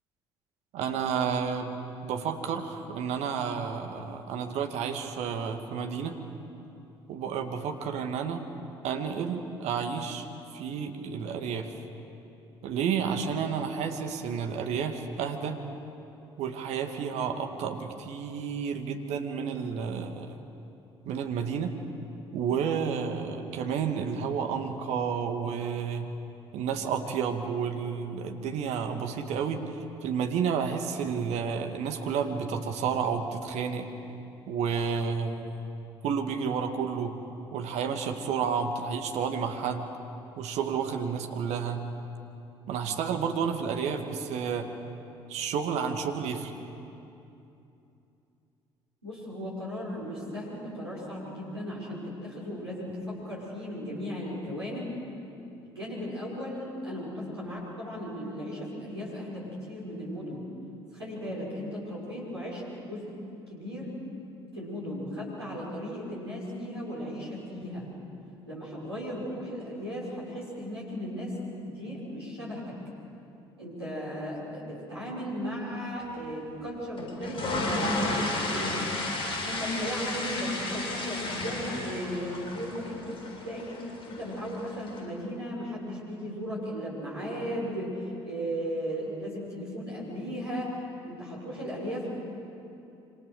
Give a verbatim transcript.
انا بفكر ان انا انا دلوقتي عايش في في مدينة، وبفكر ان انا انقل اعيش في الارياف. ليه؟ عشان انا حاسس ان الارياف اهدى، والحياة فيها ابطأ بكتير جدا من ال- من المدينة. وكمان الهواء انقى، والناس اطيب، والدنيا بسيطة قوي. في المدينة بحس ال- الناس كلها بتتصارع وبتتخانق، وكله بيجري ورا كله، والحياة ماشية بسرعة ومتلحقيش تقعدي مع حد، والشغل واخد الناس كلها. ما انا هشتغل برضو انا في الارياف، بس الشغل عن شغل يفرق. بص، هو قرار مش سهل، ده قرار صعب جدا عشان تتخذه ولازم تفكر فيه من جميع الجوانب. الجانب الأول أنا متفقة معاك طبعا إن العيشة في الأرياف أهدى بكتير من المدن. بس خلي بالك أنت اتربيت وعشت جزء كبير في المدن وخدت على طريقة الناس فيها والعيشة فيها. لما هتغير وتروح الأرياف هتحس هناك إن الناس دي مش شبهك. أنت بتتعامل مع كالتشر مختلفة تماما. هم الحياة عندهم بسيطة وسهلة جدا، وممكن تبص تلاقي انت متعود مثلا في مدينة محدش بيجي يزورك الا بميعاد، آه، لازم تليفون قبليها. انت هتروح الارياف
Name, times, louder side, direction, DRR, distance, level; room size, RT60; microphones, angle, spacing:
voice 1, 0.7-1.7 2.0-6.2 7.1-8.4 8.8-10.3 10.5-11.7 12.6-15.6 16.4-20.3 21.1-21.7 22.3-26.1 26.5-33.9 34.5-35.6 36.0-37.1 37.5-39.9 40.4-41.8 42.7-44.7 45.3-46.5, right 6 dB, 55° right, 5 dB, 2.2 m, -31 dB
voice 2, 49.0-54.9 55.6-60.5 60.9-63.1 63.5-64.0 64.5-67.9 68.5-72.8 73.6-78.9 79.4-90.8 91.0-92.1, equal, 85° right, -7 dB, 6.6 m, -36 dB
sound 1, 77.0-85.0, left 2 dB, 40° left, 7.1 m, -33 dB
26.5 x 26.0 x 6.7 m, 2.8 s
figure-of-eight pair, 50°, 13 cm